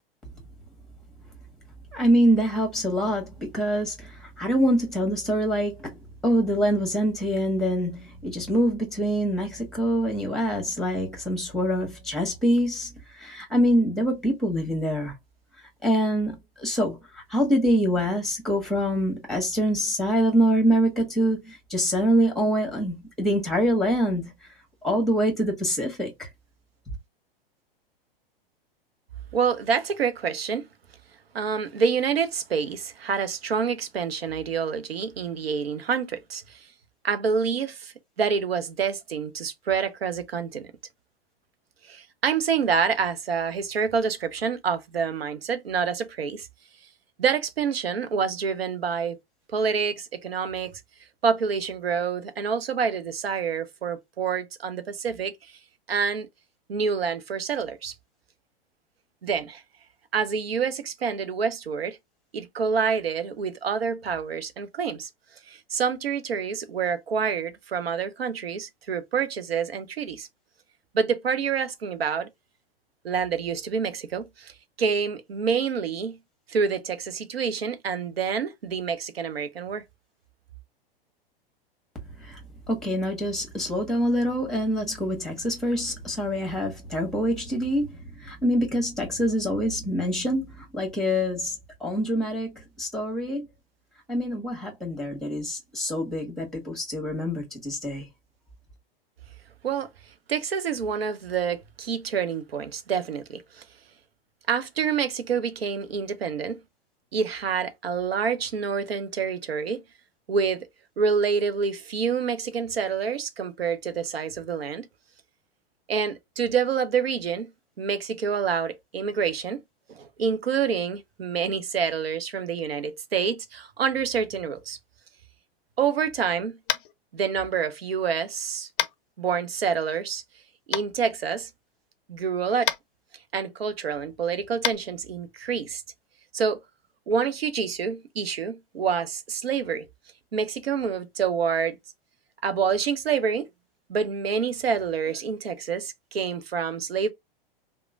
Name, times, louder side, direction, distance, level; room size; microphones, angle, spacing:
voice 1, 1.9-15.1 15.8-24.5 24.8-26.3 82.2-82.4 82.7-93.5 94.1-98.1, equal, ahead, 1.4 m, -25 dB
voice 2, 29.3-30.7 31.3-36.7 37.0-40.7 41.8-46.5 47.2-49.2 49.5-50.7 51.2-55.5 55.9-56.3 56.7-57.9 59.2-59.6 60.1-62.0 62.3-65.1 65.5-70.3 70.9-72.3 73.0-74.5 74.8-76.2 76.5-79.8 99.6-99.9 100.3-103.6 104.5-106.6 107.1-109.8 110.3-110.7 111.0-114.9 115.9-117.5 117.8-119.6 119.9-124.8 125.8-126.6 127.1-128.7 129.2-130.2 130.7-131.5 132.1-132.7 133.3-135.8 136.3-136.6 137.1-139.9 140.3-141.8 142.4-143.5 143.9-147.1, right 6 dB, 90° right, 0.6 m, -27 dB
Tap, 126.7-126.9 128.8-128.9 130.7-130.8 132.6-132.8 134.6-134.8, left 12 dB, 60° left, 0.4 m, -26 dB
3.0 x 2.1 x 2.4 m
hypercardioid pair, 105°, 29 cm